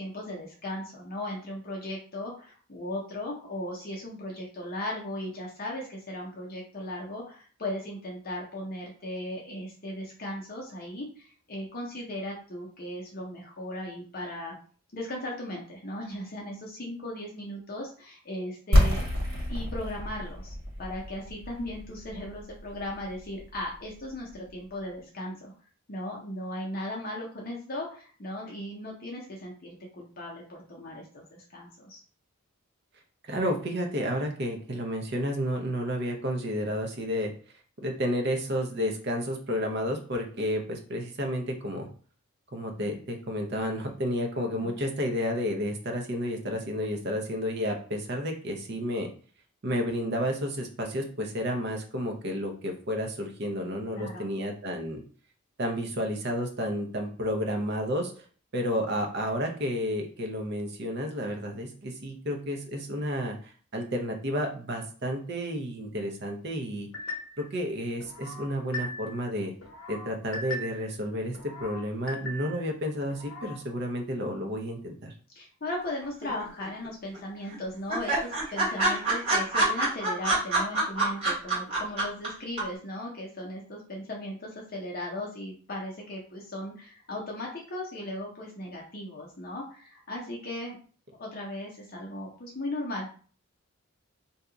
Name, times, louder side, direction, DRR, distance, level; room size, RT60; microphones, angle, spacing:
voice 1, 0.0-14.5 14.9-19.0 19.5-25.5 25.9-32.0 44.4-44.8 53.9-54.3 75.3-90.8 91.2-93.1, left 1 dB, 40° left, -2 dB, 0.6 m, -37 dB
sound 1, 18.7-24.5, equal, 90° right, 1.1 m, -28 dB
voice 2, 33.3-37.3 37.8-41.9 42.5-49.1 49.6-55.0 55.6-58.1 58.5-66.9 67.4-69.5 69.9-75.1, equal, 50° right, 3 dB, 0.6 m, -31 dB
sound 2, 66.9-67.5 68.0-69.2 69.6-70.9 71.3-72.7 73.1-73.6, left 2 dB, 70° left, 0.9 m, -39 dB
sound 3, 76.2-76.9 77.1-77.2 77.5-77.6 77.9-82.3 82.6-82.7, right 2 dB, 25° right, 1.5 m, -26 dB
2.7 x 2.3 x 3.7 m, 0.41 s
head